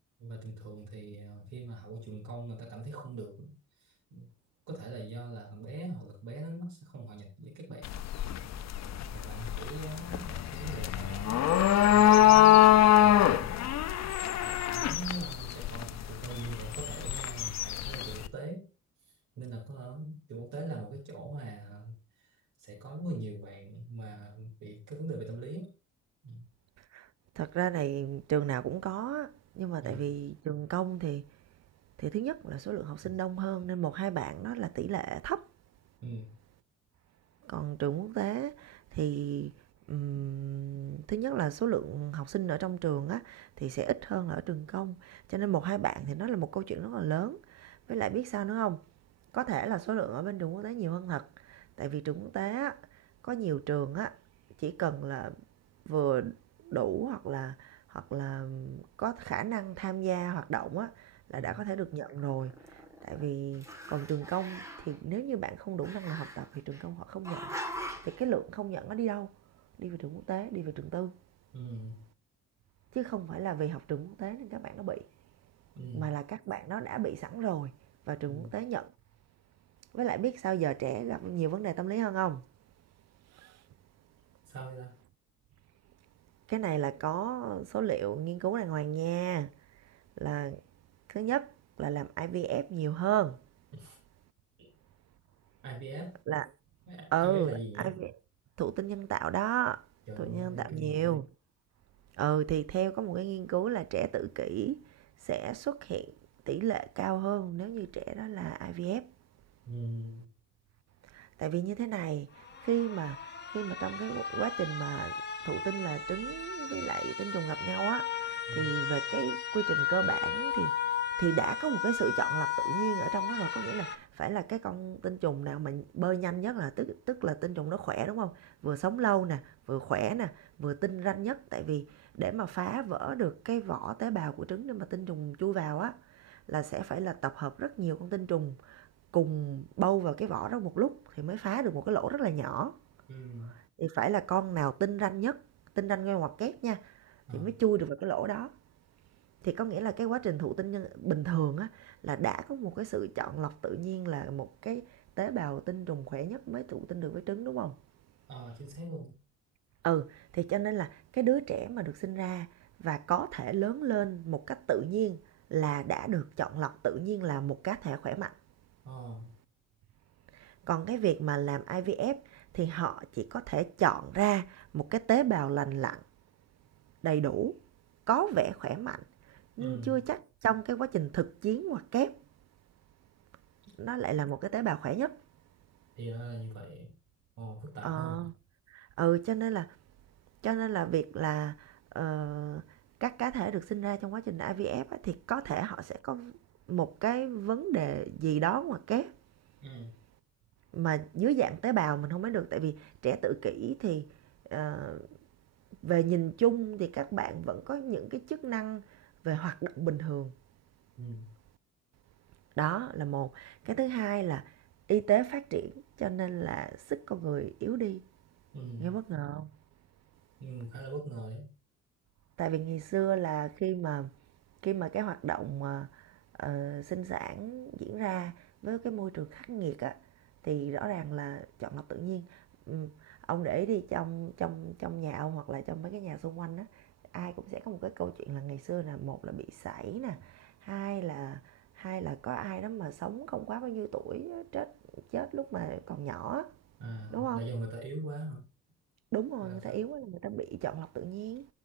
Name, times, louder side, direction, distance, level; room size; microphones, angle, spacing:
voice 1, 0.2-4.3 4.7-8.0 8.4-8.6 9.1-13.8 14.4-18.7 19.0-25.7 26.2-26.5 29.8-30.1 36.0-36.3 61.4-61.6 71.5-72.0 75.7-76.1 78.3-78.5 84.5-84.9 93.7-94.0 94.6-94.7 95.6-96.2 96.9-97.9 100.1-101.1 109.7-110.3 118.5-118.7 143.1-143.5 147.3-147.5 158.3-159.1 168.8-169.3 179.6-180.0 186.0-186.9 187.4-188.3 199.6-199.9 211.0-211.3 218.5-218.9 220.4-221.5 246.8-248.4 249.4-249.8, right 2 dB, 80° right, 3.3 m, -42 dB
sound 1, 7.8-18.3, left 12 dB, 60° left, 0.7 m, -24 dB
voice 2, 27.4-31.3 32.0-35.5 37.4-39.5 39.9-48.8 49.3-52.8 53.2-54.2 54.6-55.4 55.9-56.4 56.6-67.5 68.0-69.3 69.8-71.1 72.9-75.1 75.9-77.8 78.1-78.9 79.9-82.4 83.4-83.5 86.5-89.5 90.2-90.6 91.1-93.4 96.3-96.4 97.1-97.5 97.8-98.1 98.6-99.8 100.2-101.3 102.2-104.8 105.2-106.1 106.5-109.1 111.1-113.2 113.5-115.2 115.4-138.9 139.1-142.8 143.8-145.4 145.8-146.9 147.3-148.6 149.4-157.8 159.8-162.5 162.8-165.2 165.5-168.3 170.3-176.0 177.0-177.6 178.1-182.2 183.8-185.2 187.8-188.3 188.7-189.8 190.4-192.6 193.0-196.4 196.7-199.2 200.7-204.1 204.5-205.1 205.8-209.0 209.2-210.3 212.6-214.5 214.9-218.0 218.8-219.5 222.4-224.1 224.6-226.1 226.4-230.0 230.4-236.7 237.1-241.4 241.8-244.7 245.1-246.6 247.1-247.4 249.1-251.5, right 13 dB, 60° right, 0.5 m, -33 dB
Growling, 62.0-63.3 63.5-65.0 65.8-66.8 67.2-68.2, equal, 10° right, 1.9 m, -42 dB
sound 2, 112.4-124.0, left 10 dB, 35° left, 1.4 m, -34 dB
15.0 x 5.5 x 2.7 m
cardioid pair, 90°, 30 cm